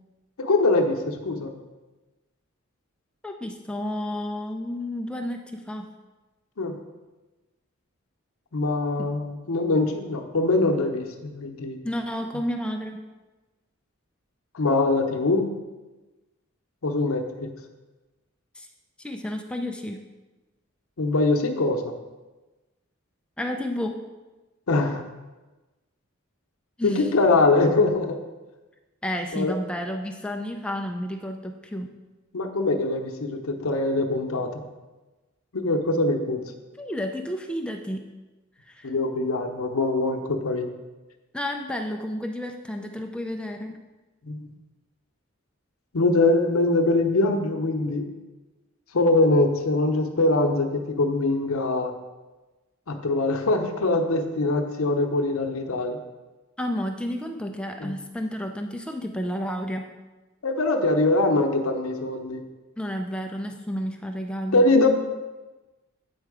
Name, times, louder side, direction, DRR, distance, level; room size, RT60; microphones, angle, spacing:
voice 1, 0.4-1.6 6.6-6.7 8.5-11.8 14.5-15.5 16.8-17.5 21.0-21.9 24.7-25.0 26.8-28.2 29.3-29.5 32.3-34.6 35.5-36.4 38.8-40.7 44.2-44.5 45.9-48.0 48.9-51.9 52.9-56.0 57.8-57.9 60.4-62.4 64.5-64.9, left 2 dB, 85° left, 5 dB, 0.8 m, -23 dB
voice 2, 3.2-5.9 11.8-13.0 18.6-18.7 19.0-20.0 23.4-24.0 26.8-27.1 29.0-31.9 36.8-38.0 38.7-38.9 41.3-43.8 56.6-59.9 62.8-64.6, equal, 5° left, 4 dB, 0.4 m, -31 dB
8.8 x 4.5 x 4.8 m, 1.2 s
head